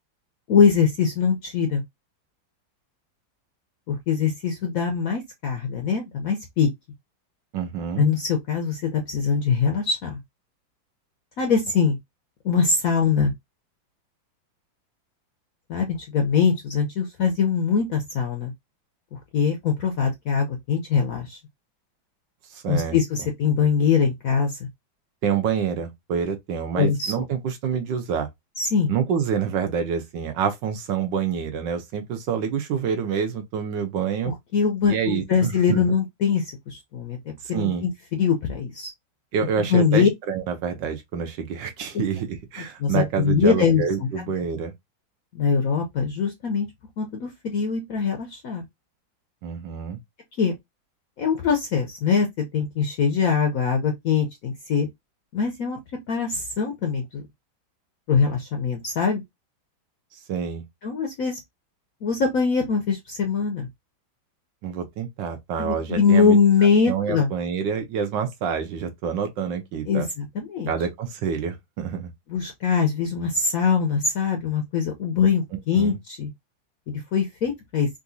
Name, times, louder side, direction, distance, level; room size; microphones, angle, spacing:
voice 1, 0.5-1.8 3.9-6.7 8.0-10.2 11.4-12.0 12.4-13.3 15.7-18.5 19.1-21.4 22.7-24.6 26.7-27.2 28.6-28.9 34.2-37.2 37.5-38.9 39.6-40.1 41.9-42.0 42.8-43.8 45.3-46.7 47.0-48.6 50.4-50.5 51.2-54.9 55.3-55.8 56.1-57.2 58.1-59.2 60.8-61.4 62.0-63.7 65.6-67.3 69.9-70.7 72.3-76.3 76.9-77.9, left 6 dB, 65° left, 0.9 m, -22 dB
voice 2, 7.5-8.1 22.5-23.3 25.2-28.3 28.9-34.3 34.9-35.9 37.5-37.9 39.3-44.7 49.4-50.0 60.3-60.6 64.6-66.4 66.9-70.1 70.7-72.1 75.7-76.0, right 7 dB, 75° right, 1.3 m, -27 dB
3.8 x 2.4 x 2.6 m
omnidirectional pair, 2.2 m